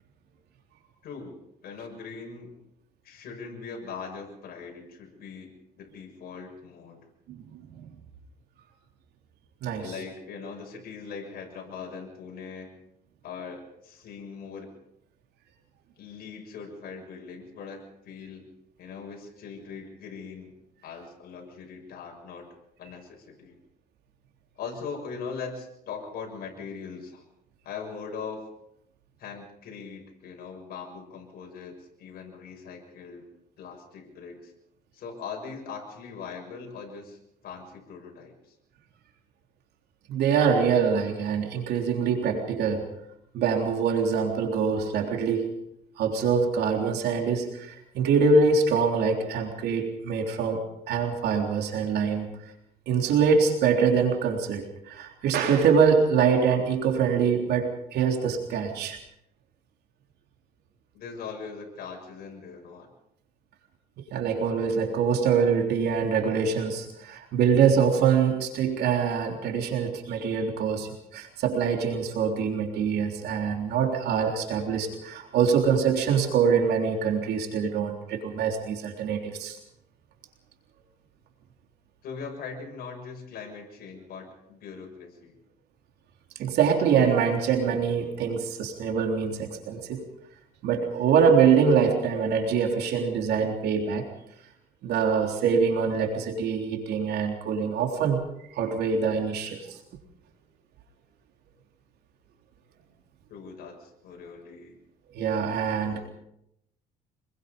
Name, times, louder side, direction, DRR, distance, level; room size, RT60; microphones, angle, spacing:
voice 1, 1.0-2.5 3.0-7.0 9.8-12.7 13.2-14.7 16.0-18.5 18.8-20.5 20.8-22.5 22.8-23.6 24.6-27.2 27.6-28.5 29.2-33.3 33.6-34.5 34.9-38.5 60.9-62.9 82.0-85.4 103.3-104.8 105.8-106.1, left 5 dB, 65° left, 1 dB, 6.8 m, -40 dB
voice 2, 7.3-7.9 9.6-9.9 40.1-42.9 43.3-45.5 46.0-52.3 52.9-59.0 64.0-79.6 86.4-90.0 90.6-94.1 94.8-98.2 98.5-99.8 105.1-106.1, right 6 dB, 75° right, 2 dB, 3.6 m, -24 dB
26.0 x 21.5 x 5.4 m, 0.79 s
cardioid pair, 110°, 17 cm